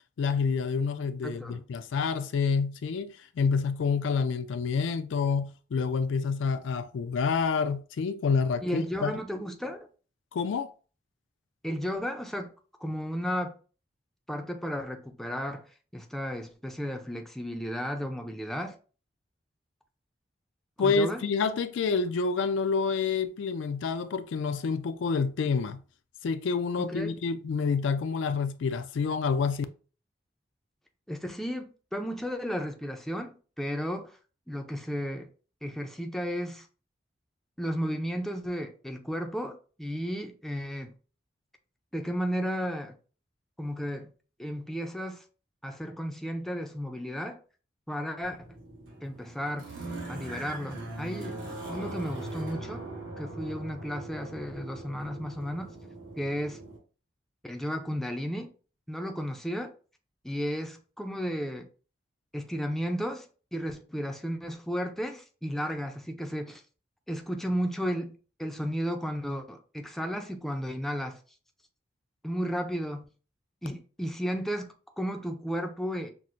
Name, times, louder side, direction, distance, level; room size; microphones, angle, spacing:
voice 1, 0.2-9.2 10.3-10.7 20.8-25.8 26.2-29.7, left 5 dB, 75° left, 0.3 m, -28 dB
voice 2, 1.2-1.6 8.6-9.9 11.6-12.5 12.8-13.6 14.3-18.8 20.8-21.2 26.8-27.2 31.1-34.2 34.5-35.3 35.6-36.7 37.6-40.9 41.9-43.0 43.6-44.1 44.4-45.2 45.6-47.4 47.9-48.4 49.0-49.7 50.1-51.4 51.7-52.9 53.2-55.8 56.2-56.6 57.4-58.5 58.9-59.7 60.2-61.7 62.3-63.3 63.5-66.6 67.1-68.1 68.4-71.2 72.2-73.0 73.6-76.1, equal, ahead, 0.4 m, -33 dB
sound 1, 48.2-56.8, right 2 dB, 80° right, 1.4 m, -41 dB
5.8 x 2.0 x 2.5 m
head